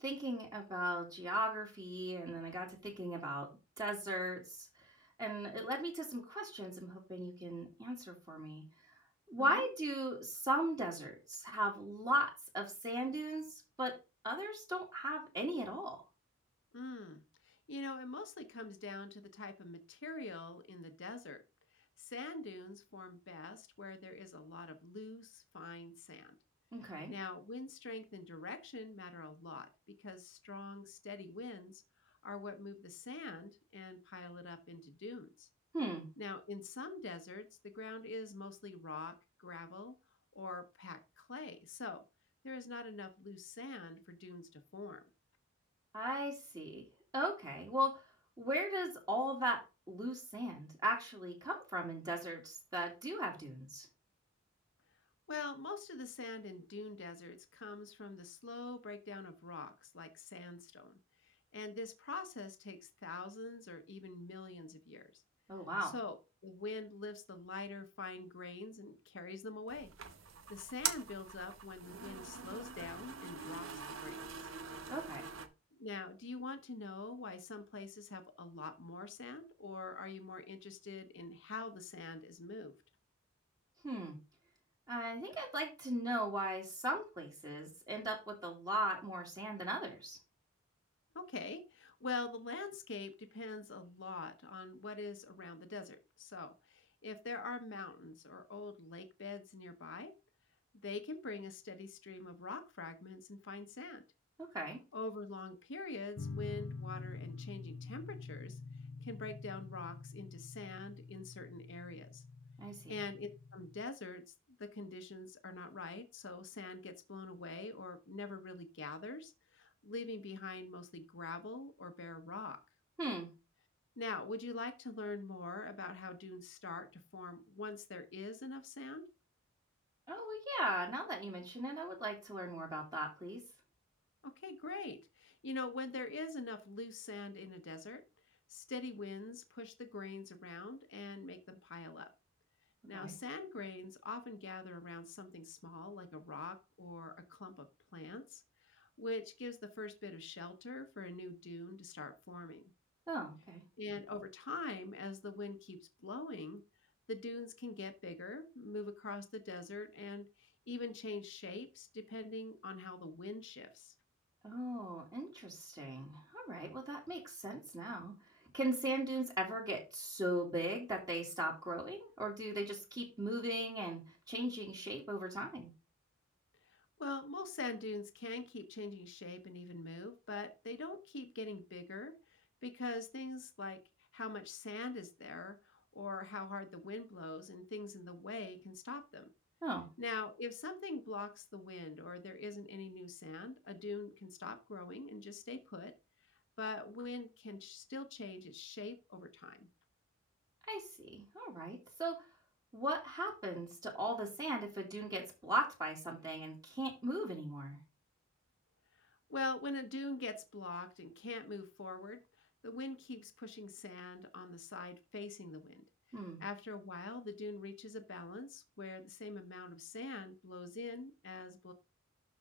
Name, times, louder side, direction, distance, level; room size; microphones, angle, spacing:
voice 1, 0.0-3.5 3.8-4.9 5.2-8.6 9.3-12.3 12.5-13.4 13.8-13.9 14.2-16.0 26.7-27.1 35.7-36.1 45.9-46.8 47.1-48.0 48.4-49.6 49.9-53.9 65.5-66.0 74.9-75.2 83.8-84.2 84.9-90.2 104.5-104.8 112.6-113.0 123.0-123.3 130.1-133.4 142.9-143.1 153.1-153.6 164.4-168.1 168.5-174.0 174.3-175.7 189.6-189.9 200.7-202.3 202.7-207.8 216.1-216.4, right 1 dB, 20° right, 2.6 m, -38 dB
voice 2, 9.4-9.7 16.7-21.4 22.0-26.3 27.1-29.7 30.0-31.8 32.2-35.5 36.2-39.1 39.4-40.0 40.3-42.0 42.4-45.0 55.3-61.0 61.3-65.2 65.8-66.2 66.4-69.9 70.5-73.7 74.0-74.5 75.8-82.7 91.1-100.1 100.8-104.0 104.9-108.6 109.0-112.2 112.9-114.2 114.6-122.6 124.0-126.9 127.1-129.0 134.2-138.0 138.5-142.1 142.9-147.7 147.9-152.6 153.8-156.6 157.1-163.9 176.6-183.8 184.1-189.3 190.0-195.9 196.6-199.7 209.0-215.8 216.4-221.7, left 3 dB, 65° left, 1.1 m, -45 dB
sound 1, 69.7-75.5, right 7 dB, 90° right, 1.0 m, -44 dB
sound 2, 106.2-113.8, left 4 dB, 90° left, 0.6 m, -47 dB
12.0 x 4.2 x 3.7 m
head